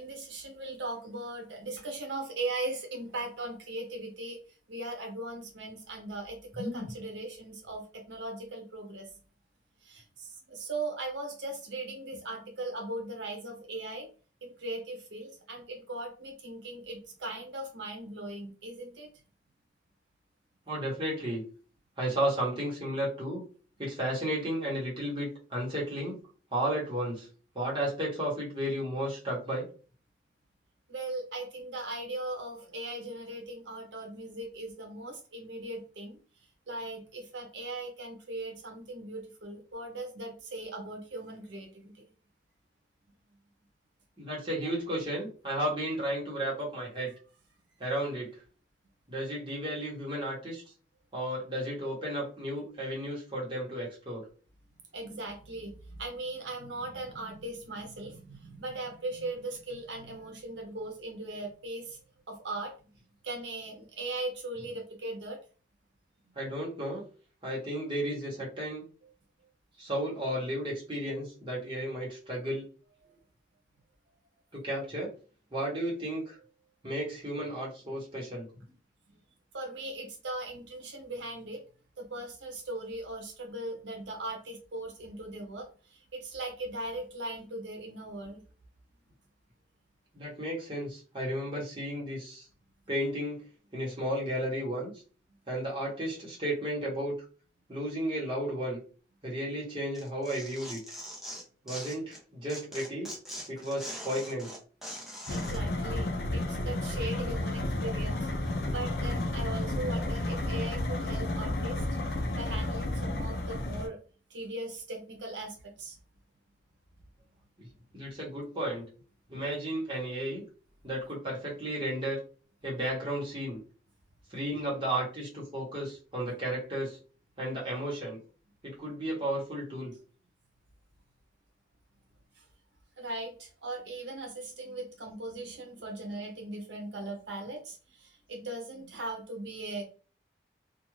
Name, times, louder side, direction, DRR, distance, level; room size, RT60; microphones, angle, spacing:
voice 1, 0.0-4.4 4.7-9.1 9.8-14.1 14.4-19.1 30.9-36.2 36.7-42.1 54.9-62.0 62.3-62.7 63.2-65.4 79.5-81.6 82.0-88.4 105.3-111.8 112.3-114.0 114.3-116.0 132.4-132.5 133.0-139.8, right 2 dB, 85° right, 2 dB, 0.7 m, -39 dB
voice 2, 6.6-6.9 20.7-21.4 22.0-23.4 23.8-26.2 26.5-27.3 27.5-29.7 44.2-47.1 47.8-48.3 49.1-50.6 51.1-54.3 66.3-67.0 67.4-68.8 69.8-72.6 74.5-75.1 75.5-76.4 76.8-78.5 90.1-92.5 92.9-93.4 93.7-94.9 95.5-97.1 97.7-98.8 99.2-100.8 101.6-103.1 103.5-104.5 117.6-117.7 117.9-118.9 119.3-120.4 120.8-122.2 122.6-123.6 124.3-127.0 127.4-128.2 128.6-129.9, right 1 dB, 25° right, -5 dB, 1.1 m, -33 dB
Tearing, 99.9-102.2 102.5-105.6, equal, ahead, 0.5 m, -42 dB
sound 1, 105.3-113.9, left 1 dB, 60° left, 0.5 m, -32 dB
2.5 x 2.4 x 3.1 m, 0.37 s
head